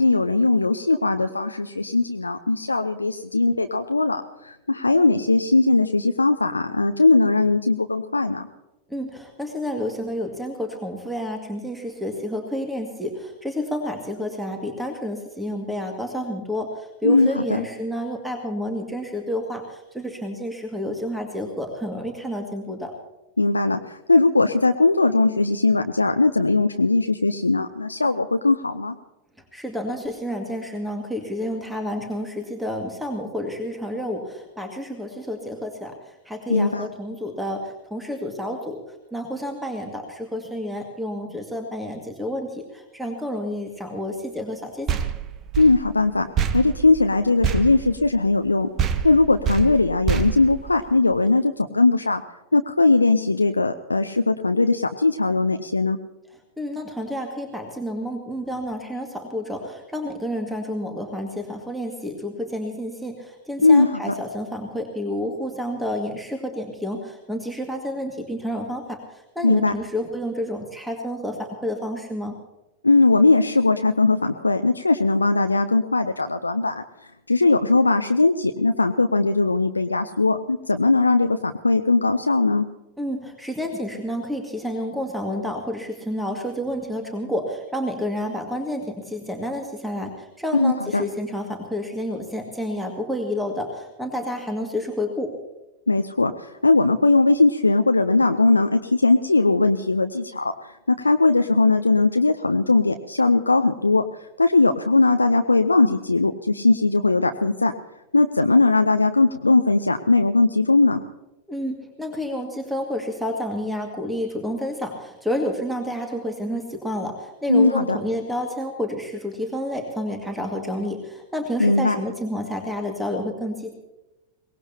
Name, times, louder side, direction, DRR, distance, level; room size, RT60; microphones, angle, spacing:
voice 1, 0.0-8.5 17.0-17.6 23.4-28.9 36.5-36.9 45.6-46.3 46.5-48.7 49.0-52.2 52.5-56.0 63.6-64.1 69.4-69.7 72.8-76.8 77.3-82.7 90.5-91.0 95.9-96.3 96.6-100.5 100.9-104.0 104.4-107.7 108.1-111.0 117.5-118.0 121.6-122.0, left 3 dB, 80° left, 7 dB, 0.6 m, -19 dB
voice 2, 8.9-22.9 29.5-38.8 39.1-45.0 56.6-72.3 83.0-95.3 111.5-123.7, equal, 5° right, 3 dB, 2.1 m, -30 dB
sound 1, 44.9-48.5 48.8-51.3, right 8 dB, 30° right, 1.1 m, -27 dB
23.0 x 19.0 x 2.9 m, 0.99 s
figure-of-eight pair, 90°, 0 cm